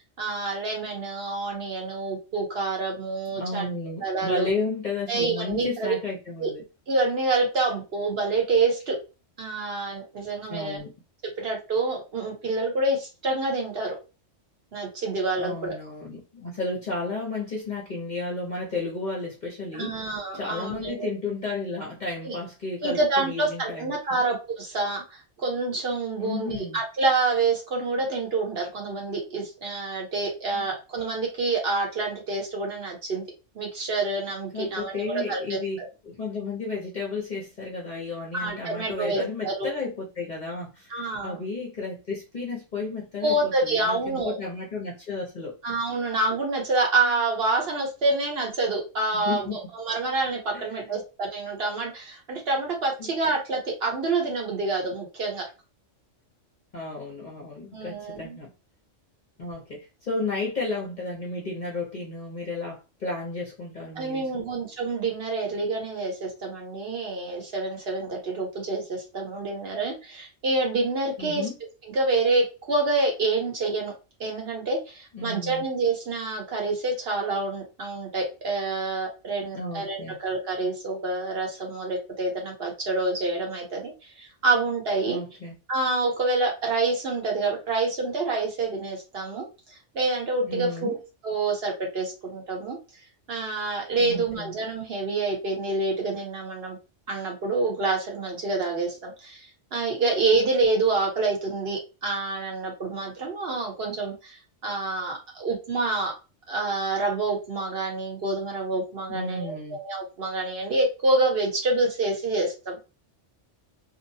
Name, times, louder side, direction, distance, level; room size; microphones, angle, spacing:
voice 1, 0.2-3.7 4.0-4.5 5.1-6.0 6.4-6.5 6.9-8.9 9.4-10.8 11.2-14.0 14.7-15.7 19.7-21.1 22.2-22.4 22.8-33.2 33.5-35.6 38.3-39.7 40.9-41.4 43.2-44.4 45.6-55.4 57.7-58.4 64.0-71.5 71.8-73.9 74.2-85.2 85.7-90.9 91.2-92.8 93.3-96.8 97.1-104.4 104.6-106.1 106.5-112.8, right 3 dB, 55° right, 1.1 m, -27 dB
voice 2, 3.3-6.6 10.5-10.9 15.4-20.1 20.3-24.2 26.2-26.8 30.5-30.7 34.5-45.6 49.1-49.6 50.5-50.8 53.0-53.1 56.7-58.5 59.4-64.5 71.2-71.6 75.1-75.6 79.5-80.2 85.1-85.5 90.5-90.9 94.0-94.5 109.1-109.8, left 3 dB, 45° left, 0.7 m, -33 dB
2.7 x 2.2 x 2.6 m
omnidirectional pair, 1.3 m